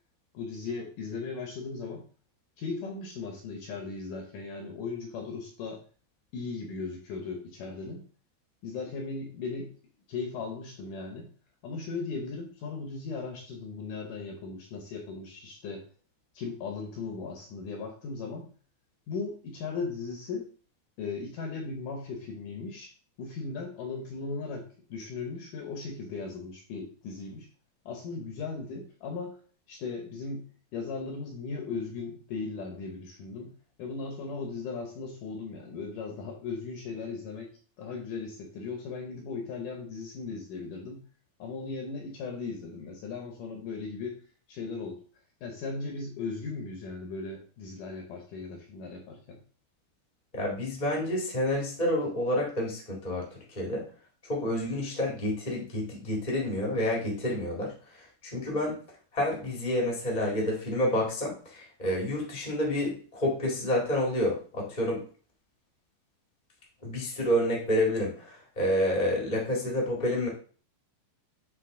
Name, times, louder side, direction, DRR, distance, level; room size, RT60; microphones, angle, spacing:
voice 1, 0.3-2.0 2.6-5.8 6.3-8.0 8.6-9.7 10.1-11.3 11.6-15.9 16.3-18.5 19.1-20.5 21.0-22.9 23.2-27.5 27.9-29.4 29.7-33.5 33.8-37.5 37.8-41.0 41.4-44.2 44.5-45.0 45.4-49.4, left 4 dB, 75° left, 2 dB, 2.0 m, -37 dB
voice 2, 50.3-53.9 54.2-58.8 59.1-65.0 66.8-70.3, left 1 dB, 45° left, -2 dB, 0.5 m, -29 dB
9.5 x 3.3 x 3.7 m, 0.41 s
omnidirectional pair, 4.6 m